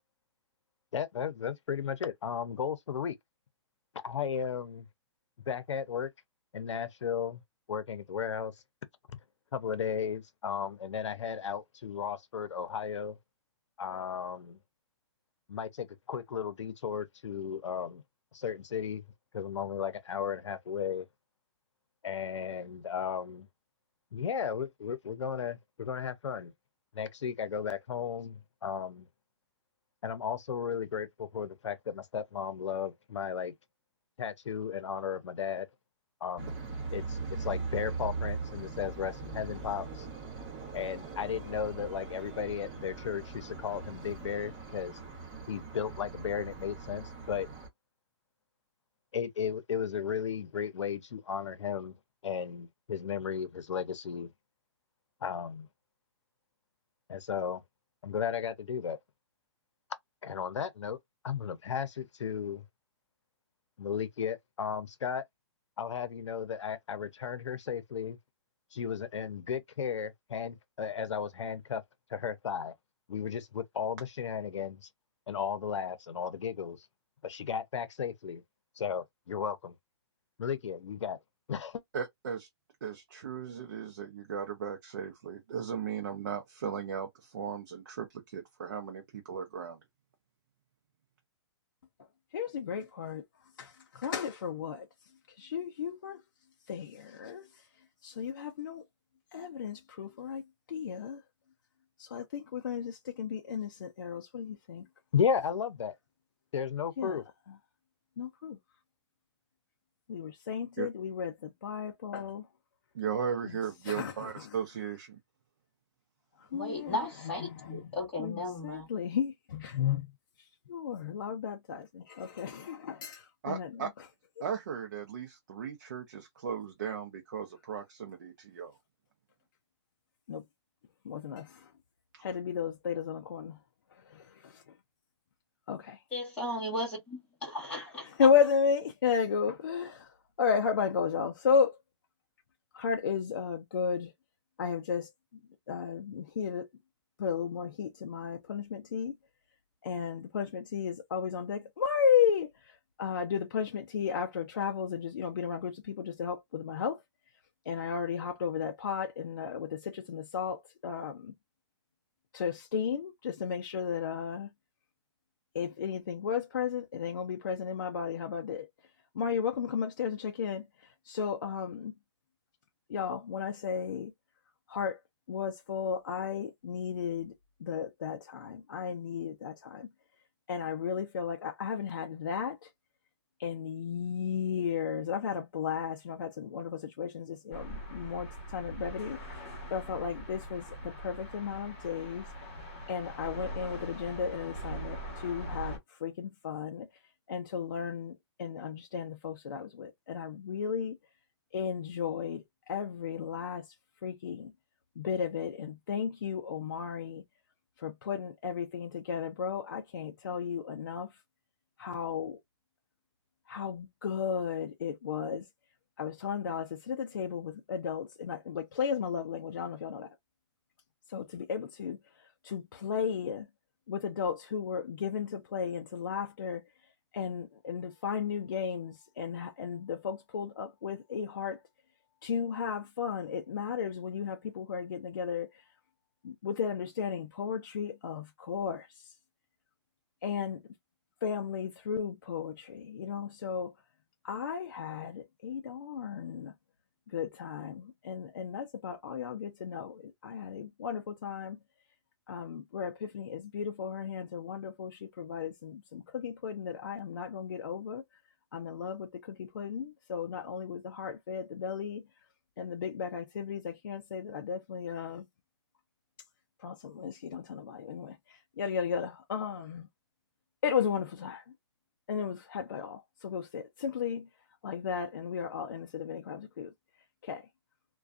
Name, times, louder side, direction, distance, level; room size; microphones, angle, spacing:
voice 1, 0.9-3.2 4.0-4.9 5.5-6.1 6.5-7.4 7.7-8.5 9.5-13.2 13.8-14.6 15.5-18.0 18.3-19.0 19.3-21.1 22.0-23.5 24.1-26.5 26.9-29.1 30.0-33.5 34.2-35.7 36.2-36.5 36.9-40.1 40.7-45.0 45.5-47.5 49.1-52.0 52.2-54.3 55.2-55.7 57.1-57.6 58.0-59.0 60.2-61.0 61.2-62.7 63.8-65.2 65.8-68.2 68.7-71.8 72.1-72.7 73.1-74.9 75.3-76.9 77.2-78.4 78.8-79.7 80.4-81.2 81.5-81.8 105.1-106.0 106.5-107.2, left 7 dB, 85° left, 0.6 m, -34 dB
sound 1, 36.4-47.7, right 4 dB, 15° right, 0.8 m, -40 dB
voice 2, 81.9-82.5 82.8-89.8 110.8-110.9 112.9-115.2 123.4-123.9 124.4-128.8 132.1-132.3, right 7 dB, 40° right, 0.5 m, -37 dB
voice 3, 92.3-93.2 93.6-94.9 95.4-96.2 96.7-97.5 98.0-98.8 99.3-100.4 100.7-101.2 102.0-104.9 107.0-107.2 108.2-108.6 110.1-112.5 113.5-113.6 113.9-114.3 116.4-120.1 120.7-123.9 130.3-130.4 131.0-131.7 132.2-133.6 133.9-134.7 135.7-136.0 138.0-141.8 142.7-144.1 144.6-145.1 145.7-146.7 147.2-149.2 149.8-157.0 157.7-161.3 162.3-164.5 165.5-168.7 169.1-171.9 172.9-174.1 174.7-175.0 175.3-177.3 177.6-179.9 180.5-182.7 183.4-192.3 192.9-196.9 197.3-201.0 201.5-203.7 204.0-204.5 205.0-207.2 207.8-211.1 211.8-212.4 213.5-215.5 216.0-220.1 221.1-223.5 223.9-226.6 227.1-231.6 232.2-235.6 236.2-239.1 240.2-240.6 241.2-243.7 244.2-246.5 247.1-251.6 252.3-258.0 258.5-262.0 262.6-265.3 266.6-269.9 270.6-271.4 272.1-274.3 274.6-276.7 277.2-277.5, left 7 dB, 45° left, 0.4 m, -34 dB
voice 4, 116.5-118.9 136.1-138.1, left 1 dB, 10° left, 1.1 m, -36 dB
sound 2, 187.5-195.8, right 1 dB, 30° left, 1.2 m, -42 dB
2.5 x 2.2 x 2.4 m
hypercardioid pair, 175°, 15 cm